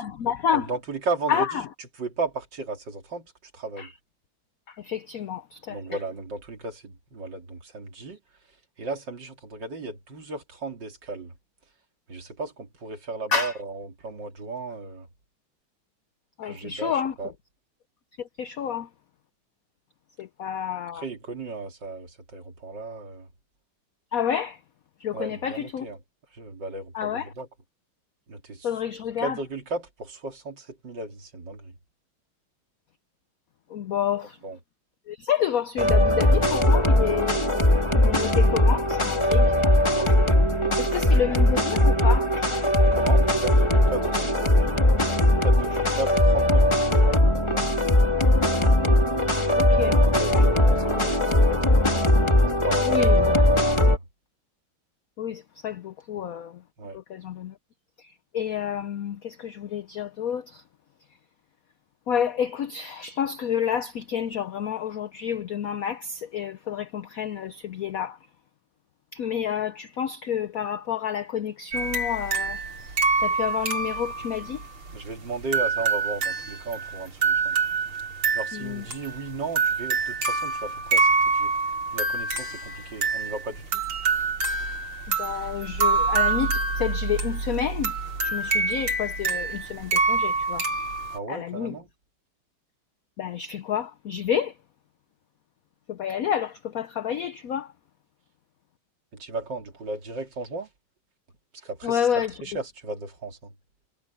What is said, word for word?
Donc, matin. dans tous les cas, vendredi, Ah, tu pouvais pas partir à seize heures trente parce que tu travailles. effectivement, tout à Donc fait. voilà, donc dans tous les cas, c'est voilà, donc samedi. Et là, samedi, je suis en train de regarder, il y a douze heures trente d'escale. Mais je sais pas ce qu'on pourrait faire là-bas euh, en plein mois de juin. euh, Ouais, il fait chaud, Ajda, je sais hein. pas. Très très chaud, hein. C'est pas. Après, il est connu, hein, ça- cet aéroport-là. euh. Ah ouais? Je le Ouais, il connais est pas bien du noté, tout. hein. Je- bah, l'aéroport Ah de ouais? Jeddah, quoi. Noté Faudrait que je quatre regarde. virgule quatre pour soixante-sept mille avis, c'est une dinguerie. Bon, Bon, j'essaie de voir celui d'Abu Dhabi pour voir il est, il est noté comment. C'est un truc. Est-ce que c'est le même délire ou pas? comment? quatre virgule quatre, oui. quatre virgule quatre, trente-neuf mille vues. Ok. Ouais, donc euh, ça, ça va être, euh, c'est pas la Oui, folie, quoi. Donc, euh, oui, c'est pour ça que beaucoup euh, ont ouais. l'occasion de le noter. Et euh, qu'est-ce que je voulais dire d'autre? Ouais, écoute, je pense que là, ce week-end, genre vraiment aujourd'hui ou demain max, il faudrait qu'on prenne euh, ce billet-là. Mais euh, tu penses que par rapport à la connexion, euh, t'as pu avoir le numéro que tu m'as dit? Je vais demander, là, ça, on va voir. Dans tous les cas, on trouvera une solution. Genre, s'il me Hmm. dit oui, non, tu fais, de toute façon, tu vas faire quoi si tu dis la connexion, c'est compliqué, on n'y va pas du tout? Bah, je, à la limite, peut-être j'y vais une semaine. Je me suis dit, je passe de- une semaine de congé, tu vois. Ah À ouais, la limite. carrément? Bah, je fais quoi? J'y vais? Je peux pas y aller alors que je peux pas travailler, tu vois. Et tu y vas quand? Du coup, là, direct en juin? Parce qu'après, ça Ouais, sera ouais, très j'y vais. cher si tu vas de France, hein.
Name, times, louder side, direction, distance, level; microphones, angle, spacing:
voice 1, 0.0-0.7 1.3-1.5 3.8-3.9 4.9-5.4 5.7-5.8 13.3-13.5 16.4-17.1 18.4-18.9 20.2-21.0 24.1-24.6 25.0-25.9 26.9-27.3 28.6-29.4 33.7-34.3 35.1-37.4 37.9-39.5 40.8-42.4 49.5-50.0 50.3-50.4 52.9-53.3 55.2-56.5 57.1-57.5 58.3-60.4 62.1-68.2 69.1-72.6 73.2-74.6 78.5-78.8 85.2-87.9 88.2-90.6 91.3-91.7 93.2-94.5 95.9-97.7 101.8-102.3, left 8 dB, 75° left, 0.8 m, -29 dB
voice 2, 0.5-3.9 5.7-8.2 8.8-11.3 12.1-15.1 16.4-17.3 20.9-23.3 25.1-26.0 26.3-27.5 28.3-28.8 29.2-31.7 34.4-34.6 39.0-41.2 42.9-44.9 45.4-47.7 49.7-52.0 52.6-54.0 56.8-57.0 74.9-77.6 78.4-81.5 81.9-83.8 91.1-91.9 99.1-100.7 101.6-102.1 102.4-103.5, right 3 dB, 55° right, 3.4 m, -35 dB
sound 1, 35.8-54.0, left 1 dB, 15° left, 1.7 m, -20 dB
sound 2, 71.7-91.2, right 4 dB, 90° right, 5.0 m, -26 dB
omnidirectional pair, 2.3 m